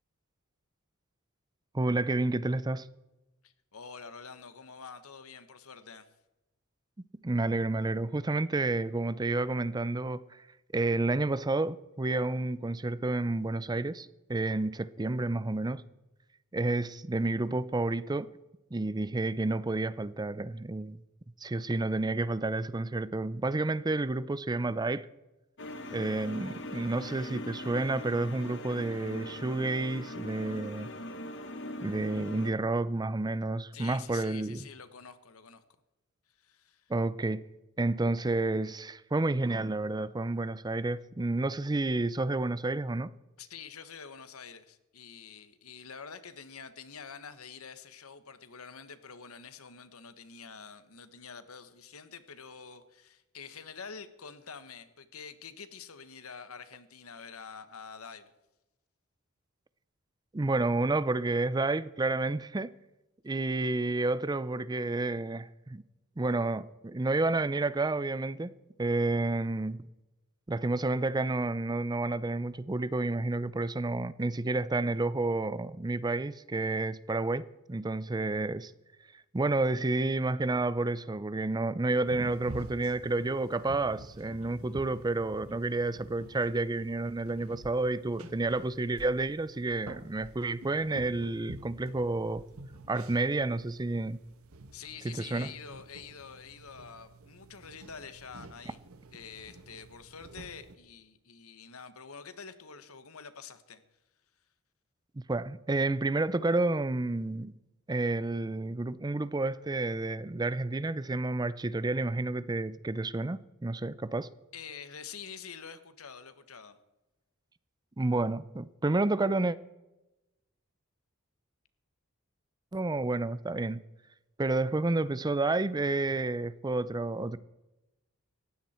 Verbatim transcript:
Hola Kevin, ¿qué tal estás? Hola Rolando, ¿cómo va? ¿Todo bien, por suerte? Me alegro, me alegro. Justamente como te iba comentando, eh, el año pasado fui a un concierto en Buenos Aires, en septiembre más o menos. Es de mi grupo favorito y dije que no podía faltar, eh, sí o sí, no tenía que faltar a ese concierto. Básicamente el grupo se llama Dive. Eh, no sé si te suena, pero es un grupo de shoegaze, de, de indie rock más o menos, Sí, más sí, por sí, sí, sí, el. lo conozco, lo conozco. Ok, entonces fue muy genial, la verdad, fue en Buenos Aires. No sé si sos de Buenos Aires o no. Sí, yo soy de Buenos Aires y, y la verdad es que tenía, tenía ganas de ir a ese show particularmente, pero bueno, en ese momento no tenía, no tenía la plata suficiente, pero en general contame, ¿qué, qué, qué te hizo venir a Argentina a ver a, a Dive? Bueno, uno porque es Dive, claramente, y otro porque, bueno, no iban a venir acá, obviamente. Eh, lastimosamente acá no, no, no van a tener mucho público, me imagino que por eso no, ni siquiera está en el ojo mi país, que es Paraguay. Entonces, bueno, decidí más que nada por eso, porque no, no iba a tener otra oportunidad, creo yo, o capaz en un futuro, pero no quería desaprovechar ya que vinieron el año pasado y tu, tenía la posibilidad de ir, así que me fui. Fue en el complejo Art Media, no sé si, Sí, si sí, te sí, he suena. ido, he ido, he ido a muchos recitales ya ahí, eh, este, por suerte y, y nada, pero bueno, ¿qué tal estuvo el show? ¿Cómo la pasaste? Fue. En primero tocaron el, gru- un grupo este de, de Argentina que se llama Marchitorial, imagino que te, que te suena, no sé, capaz. Eh, de- sí, sí, sí, lo he escuchado, lo he escuchado. Bueno, primero tocaron como, bueno, está bien. Pero después cuando empezó Dive, eh, fue otro, otro.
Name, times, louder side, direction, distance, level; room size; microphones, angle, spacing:
voice 1, 1.7-2.9 7.2-10.4 10.7-15.8 16.5-18.3 18.7-21.0 21.4-25.1 25.9-30.9 31.8-34.6 36.9-37.5 37.8-43.1 60.3-62.7 63.2-65.8 66.2-68.5 68.8-69.9 70.5-78.7 79.3-92.4 92.9-94.2 95.0-95.5 105.3-107.5 107.9-114.3 118.0-119.6 122.7-123.8 124.4-127.4, right 2 dB, 20° right, 0.5 m, -30 dB
voice 2, 3.4-6.1 33.7-35.6 36.3-36.9 43.4-58.3 94.7-98.8 99.1-103.8 114.5-116.8, left 6 dB, 90° left, 1.4 m, -47 dB
sound 1, 25.6-32.5, left 1 dB, 60° left, 1.6 m, -41 dB
sound 2, 82.0-100.8, right 2 dB, 85° right, 1.3 m, -49 dB
19.0 x 15.5 x 4.4 m
head